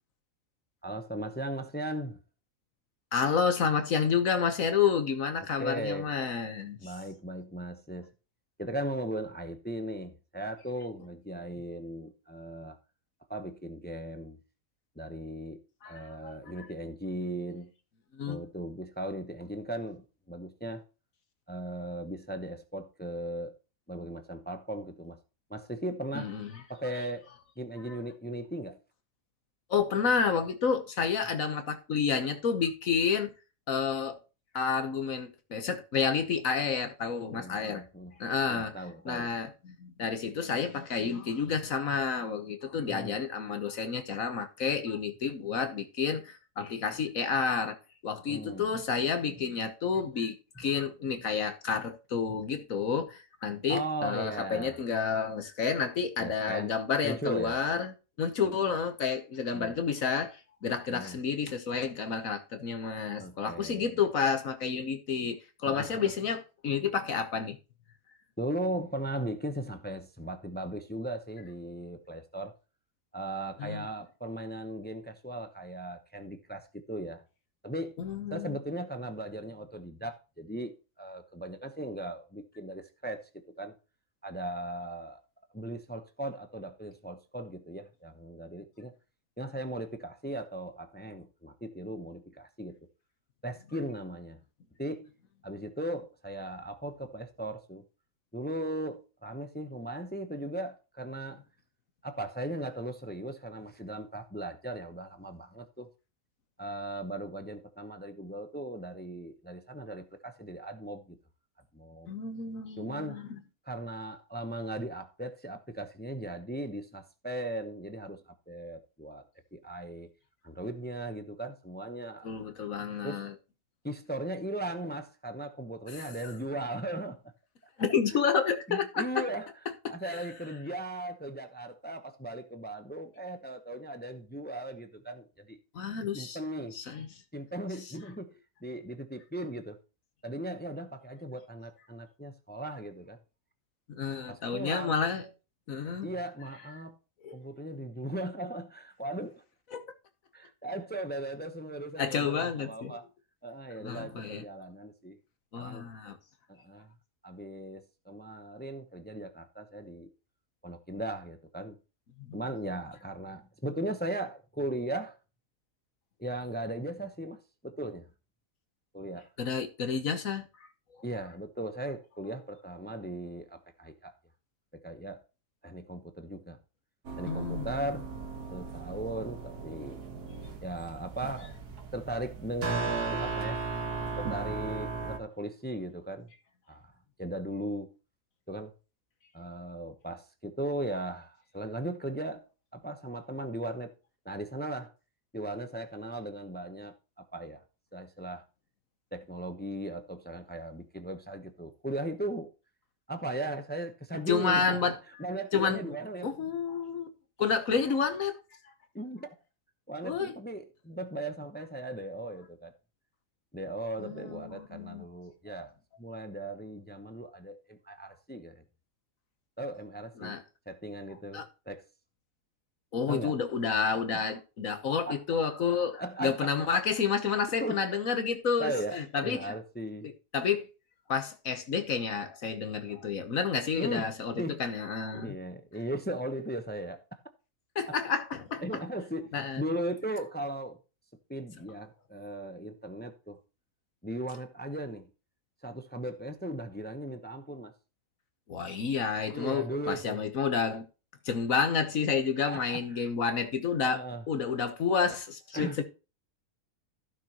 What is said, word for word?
Halo, selamat siang Mas Rian. Halo, selamat siang juga Mas Heru. Gimana Oke, kabarnya, Mas? baik baik Mas. Yes. Kita kan mau ngobrolin I T nih. Saya tuh ngerjain eh, apa bikin game dari eh, Unity Engine. Hmm, Tuh, tuh bis- kalau Unity Engine kan bagusnya eh, bisa diekspor ke berbagai macam platform gitu, Mas. Mas Rizky pernah hmm. pakai game engine Uni- Unity nggak? Oh, pernah. Waktu itu saya ada mata kuliahnya tuh bikin eh, argumen based reality A R, tahu Mas Hmm, A R. hmm, hmm. Nah, Ya, tahu tahu. nah, dari situ saya pakai Unity juga sama. Waktu itu tuh Hmm, diajarin sama dosennya cara make Unity buat bikin aplikasi A R. Waktu itu hmm, tuh saya bikinnya tuh bikin ini kayak kartu gitu. Nanti Oh eh, H P-nya iya, tinggal nge-scan, nanti ada nge-scan gambar yang muncul ya. keluar muncul eh, kayak bisa gambar Hmm, itu bisa gerak-gerak hmm. sendiri sesuai gambar karakternya, Mas. Kalau aku sih Oke. gitu pas pakai Unity. Kalau Masnya Heeh. biasanya Unity pakai apa nih? Dulu pernah bikin sih sampai sempat dipublish juga sih di Play Store. Eh, Hmm. kayak permainan game casual kayak Candy Crush gitu ya. Tapi saya Hmm. sebetulnya karena belajarnya otodidak, jadi eh, kebanyakan sih nggak bikin dari scratch gitu kan. Ada beli source code atau dapetin source code gitu ya, yang dari tinggal, tinggal saya modifikasi atau apa yang mati tiru modifikasi gitu. Reskin namanya. Jadi habis itu saya upload ke Play Store. Su. Dulu rame sih, lumayan sih itu juga karena apa? Saya nggak terlalu serius karena masih dalam tahap belajar ya, udah lama banget tuh. Eh, baru kajian pertama dari Google tuh dari dari sana dari aplikasi dari AdMob gitu. AdMob. Cuman karena lama nggak diupdate si aplikasinya jadi disuspend, jadi harus update buat A P I Androidnya gitu kan semuanya. Betul, betul Terus banget. Kistornya hilang mas karena komputernya ada yang jual. Ada yang jual. Iya, saya lagi kerja ke Jakarta, pas balik ke Bandung, eh tahu-taunya ada yang jual gitu kan. Jadi Waduh, disimpan nih, saya, simpen di, di, di, dititipin gitu. Tadinya ya udah pakai aja buat anak-anaknya sekolah gitu kan. eh, Pas tahunya pulang, malah eh, iya maaf komputernya dijual. Waduh, kacau dan ternyata semua urusan kacau berjalan banget sih. apa-apa. Ah, ya udah Apa itu ya? perjalanan sih. Sekarang Wah. uh, habis kemarin kerja di Jakarta saya di Pondok Indah gitu kan. Cuman ya karena sebetulnya saya kuliah ya nggak ada ijazah sih mas, betulnya kuliah. Gak ada, gak ada ijazah. Iya betul, saya kuliah pertama di P K I A ya, P K I A teknik komputer juga, teknik komputer satu tahun, tapi ya apa tertarik dengan apa ya, tertarik daftar polisi gitu kan, nah, jeda dulu itu kan. Eh, pas gitu ya lanjut kerja apa sama teman di warnet. Nah di sanalah di warnet saya kenal dengan banyak apa ya istilah-istilah teknologi atau misalkan kayak bikin website gitu. Kuliah itu apa ya saya kesampingin gitu. Cuman buat Banyak cuman kuliahnya di warnet. oh, kuda kuliahnya di warnet. Warnet tuh, tapi buat bayar sampai saya D O itu kan. D O tapi warnet karena dulu ya mulai dari zaman dulu ada M I R C kayaknya. Tahu M I R C Nah, settingan gitu teks oh tahu itu nggak? udah udah udah udah old itu aku gak pernah pakai sih Mas, cuman saya pernah denger gitu. Tahu ya Tapi M I R C. tapi pas S D kayaknya saya denger gitu ya. Benar nggak sih udah Hmm. se-old itu kan ya? Iya, iya soal itu ya saya. M I R C. Nah, Dulu itu kalau speed ya eh, internet tuh di warnet aja nih seratus kbps tuh udah girangnya minta ampun mas. wah iya itu Iya mau dulu pas tuh. zaman itu mah udah kenceng banget sih, saya juga main game warnet gitu udah Uh, udah udah puas speed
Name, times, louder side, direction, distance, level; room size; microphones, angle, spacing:
voice 1, 0.8-2.2 5.6-6.1 6.8-8.1 8.6-12.8 13.3-14.4 15.0-17.7 18.3-20.8 21.5-23.5 23.9-25.2 25.5-26.3 26.7-27.3 27.6-28.8 31.2-31.3 37.2-38.1 38.5-39.3 42.9-43.2 48.3-48.7 53.7-54.8 56.2-56.8 57.0-57.6 58.4-58.6 59.5-59.8 60.9-61.2 63.2-64.0 65.7-66.1 68.4-72.5 73.1-77.2 77.6-77.9 78.3-83.7 84.2-85.2 85.5-88.9 89.4-92.8 93.4-94.4 94.8-95.1 95.4-97.8 98.3-101.4 102.0-105.9 106.6-111.2 111.7-112.1 112.8-113.2 113.7-118.2 118.5-119.2 119.5-120.1 120.4-122.3 123.0-123.2 123.8-127.2 128.1-128.2 128.7-129.5 129.9-135.6 136.1-136.8 137.3-138.3 138.6-139.8 140.2-143.2 144.3-145.1 146.0-147.0 147.3-149.4 150.3-153.0 153.4-155.2 155.6-155.9 156.5-156.9 157.2-160.1 160.6-161.8 162.3-165.2 166.2-168.1 168.9-169.3 171.0-174.1 174.8-175.2 175.6-176.6 177.2-178.1 178.5-180.0 180.6-181.5 181.9-183.6 184.2-186.3 186.7-186.9 187.2-187.9 188.5-188.7 189.3-192.4 192.7-193.9 194.2-194.9 195.3-197.6 197.9-198.4 199.1-202.5 203.1-206.3 208.9-209.3 209.9-212.7 213.5-215.7 216.0-218.6 219.6-220.4 220.7-221.8 223.1-223.4 224.1-224.2 225.1-225.2 225.9-226.5 227.6-227.8 228.6-230.1 233.8-234.1 234.4-234.6 235.1-237.0 238.6-240.8 241.3-243.4 244.0-245.1 245.6-247.7 249.3-250.2 252.5-253.0 253.9-254.2 255.5-255.8, right 1 dB, 10° left, 0.6 m, -37 dB
voice 2, 3.1-6.9 15.8-16.1 16.6-16.7 18.1-18.4 26.1-26.5 29.7-33.3 33.7-34.2 34.5-37.8 38.2-38.8 39.0-47.8 48.0-67.6 73.6-73.9 78.0-78.6 112.1-113.4 122.2-123.3 125.9-126.1 127.8-129.2 129.8-130.2 135.7-136.4 136.7-137.1 143.9-145.3 145.7-146.1 147.2-147.4 149.7-149.8 152.0-153.0 153.8-154.4 155.5-156.2 162.3-162.4 169.4-170.5 177.3-177.7 204.3-205.0 205.5-205.8 206.2-207.1 207.4-208.4 210.0-210.3 214.0-215.0 220.2-220.4 221.3-221.5 222.9-229.5 230.3-230.6 231.1-235.3 237.7-238.6 239.3-239.6 248.5-250.9 251.2-255.8, left 6 dB, 65° left, 1.4 m, -30 dB
sound 1, 177.1-185.2, right 4 dB, 90° right, 1.8 m, -37 dB
15.0 x 6.3 x 2.9 m
omnidirectional pair, 1.6 m